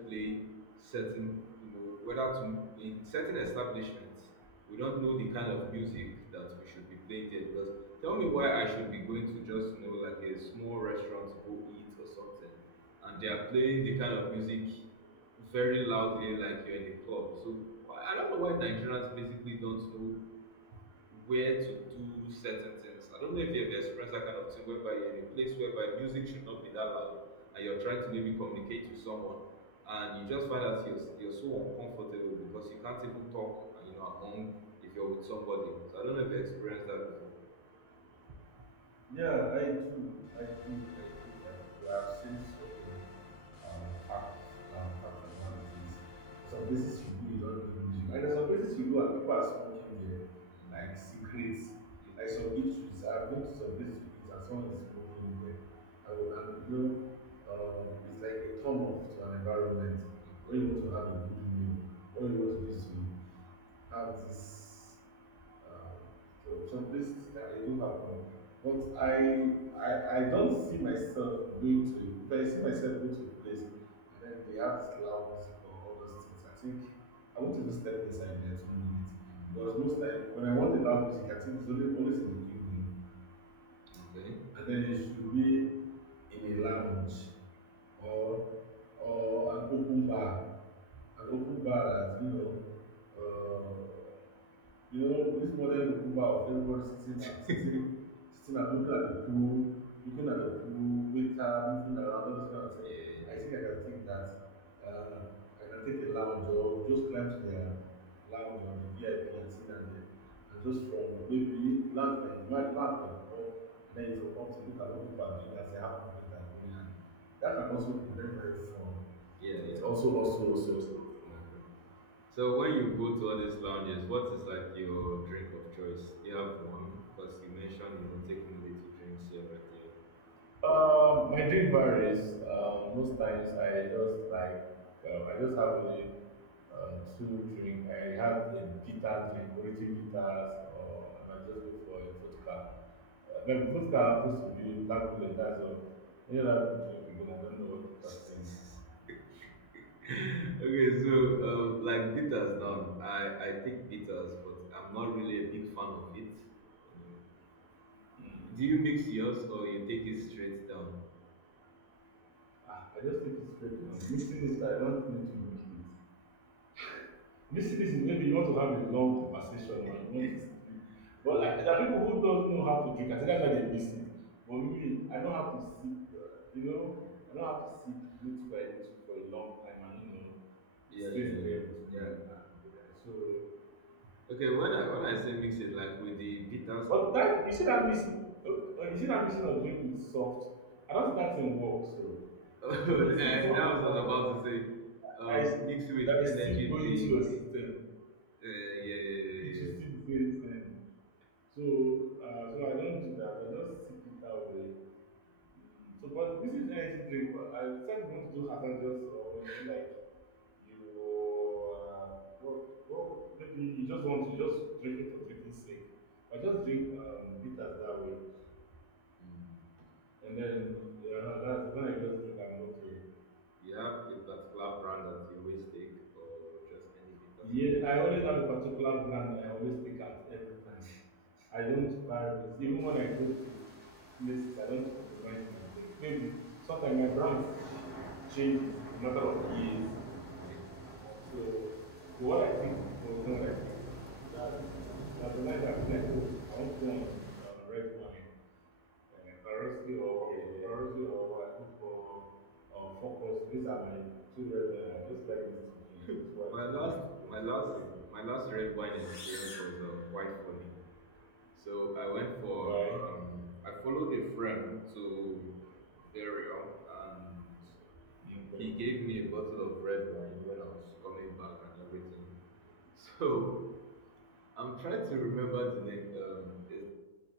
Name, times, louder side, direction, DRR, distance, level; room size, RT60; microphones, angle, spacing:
voice 1, 0.9-4.1 4.7-6.0 6.3-7.7 8.0-12.5 13.0-14.8 15.5-17.6 17.8-20.2 21.1-27.1 27.5-28.8 29.0-29.4 29.9-33.5 33.8-34.5 34.9-37.3 50.6-50.8 52.0-52.1 79.3-79.6 83.9-84.4 97.2-97.8 102.8-103.3 116.8-116.9 119.4-119.8 121.5-121.6 122.4-126.0 126.2-126.9 127.2-128.7 129.0-129.8 148.1-148.2 148.5-148.6 149.1-156.3 156.9-157.1 158.5-160.9 169.9-170.4 171.3-171.5 180.9-181.5 181.9-182.2 184.3-186.9 192.6-194.7 195.2-197.2 198.4-199.8 209.4-209.7 219.2-219.4 223.6-225.9 226.2-227.2 230.9-231.0 240.4-240.6 250.3-250.8 256.1-256.2 256.5-257.0 257.3-257.7 258.1-260.7 261.7-265.5 266.1-267.4 268.6-270.8 271.0-272.2 273.0-273.6 274.6-276.9, right 2 dB, 90° right, 2 dB, 1.1 m, -36 dB
voice 2, 39.1-41.1 41.4-41.5 41.8-43.0 43.6-44.2 44.7-45.8 46.5-50.2 50.7-51.5 52.2-53.9 54.3-55.5 56.0-57.0 57.5-60.0 60.5-61.7 62.1-63.1 63.9-64.3 65.6-65.9 66.5-67.1 67.3-68.2 68.6-73.6 74.2-75.3 75.6-76.1 76.6-76.8 77.4-79.1 79.5-82.9 84.5-85.7 86.3-87.2 88.0-88.4 89.0-90.3 91.2-92.6 93.1-94.0 94.9-97.4 97.6-97.9 98.5-99.6 100.0-102.9 103.3-104.2 104.8-105.2 105.6-107.8 108.3-110.0 110.5-113.5 113.9-116.8 117.4-118.9 119.7-121.4 130.6-134.6 135.0-136.1 136.7-142.1 142.5-142.6 143.3-145.8 146.3-148.5 158.2-158.4 162.7-163.3 163.6-165.8 166.8-167.0 167.5-170.3 170.6-170.8 171.2-174.0 174.5-176.9 177.3-177.6 177.9-178.7 179.1-180.3 181.1-182.1 183.1-183.4 186.9-188.1 188.4-190.3 190.9-192.1 193.0-194.3 195.0-195.5 196.1-197.3 197.5-197.7 199.1-199.5 199.8-200.7 201.6-203.7 204.2-204.7 205.8-209.9 210.7-212.1 212.4-212.6 212.9-213.1 213.4-214.5 214.8-215.8 216.3-218.1 220.2-223.0 227.4-230.8 231.5-233.6 234.2-236.3 236.7-237.4 238.3-239.8 241.0-241.7 242.2-242.7 243.0-244.5 245.2-248.2 249.4-252.2 252.7-254.0 254.4-255.6 255.9-256.0 256.3-256.9 257.2-257.8 262.6-263.0 268.2-268.7, right 3 dB, 55° right, 2 dB, 0.7 m, -34 dB
sound 1, 40.2-47.1, left 3 dB, 85° left, 1.0 m, -52 dB
sound 2, 232.8-247.5, right 2 dB, 15° right, 0.3 m, -45 dB
sound 3, 258.9-260.8, left 3 dB, 50° left, 0.5 m, -48 dB
5.0 x 2.3 x 2.8 m, 1.1 s
omnidirectional pair, 1.4 m